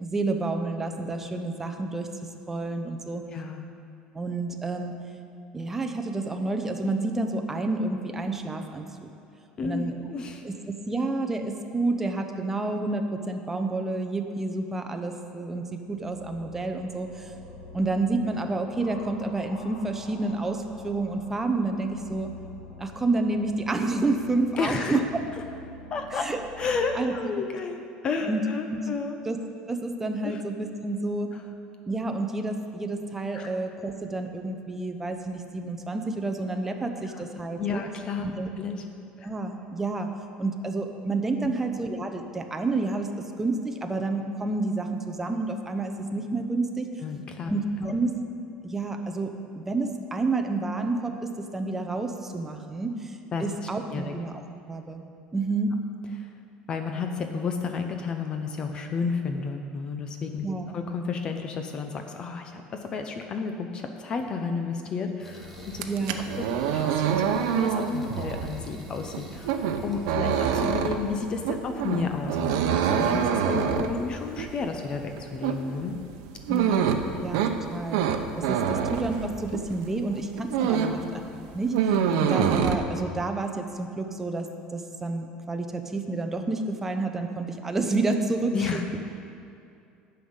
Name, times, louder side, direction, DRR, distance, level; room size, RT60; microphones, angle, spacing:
voice 1, 0.0-2.1 2.5-3.2 4.1-5.0 5.5-9.1 9.6-10.0 10.4-17.3 17.7-22.3 22.8-25.2 26.1-26.4 26.9-27.4 28.2-28.4 28.7-28.8 29.3-29.4 29.7-31.3 31.9-37.8 38.4-38.5 39.2-40.1 40.4-43.1 43.4-46.9 47.5-48.2 48.6-54.4 54.7-55.0 55.3-55.8 60.4-60.7 65.9-66.2 70.1-70.3 76.5-78.0 78.4-80.8 81.1-81.2 81.5-88.8, right 3 dB, 10° right, 5 dB, 0.7 m, -29 dB
voice 2, 3.3-3.6 9.6-10.4 24.6-25.0 25.9-26.3 26.6-29.2 30.2-30.4 33.3-33.5 37.0-37.2 37.6-38.3 38.6-38.8 39.2-39.3 41.4-41.5 47.0-47.5 47.8-47.9 53.3-53.4 53.9-54.1 56.2-56.3 56.7-60.4 60.7-65.9 66.1-76.0 76.9-77.0 78.6-78.7 80.7-81.1 88.5-88.8, left 5 dB, 30° left, 5 dB, 0.6 m, -32 dB
sound 1, 15.5-27.0, left 2 dB, 85° left, 2.5 m, -47 dB
sound 2, 65.2-70.2, left 1 dB, 10° left, 1.0 m, -46 dB
sound 3, 65.7-79.8 80.1-81.1 81.3-82.8, right 8 dB, 90° right, 0.7 m, -26 dB
9.7 x 5.7 x 8.0 m, 2.5 s
cardioid pair, 160°, 3 cm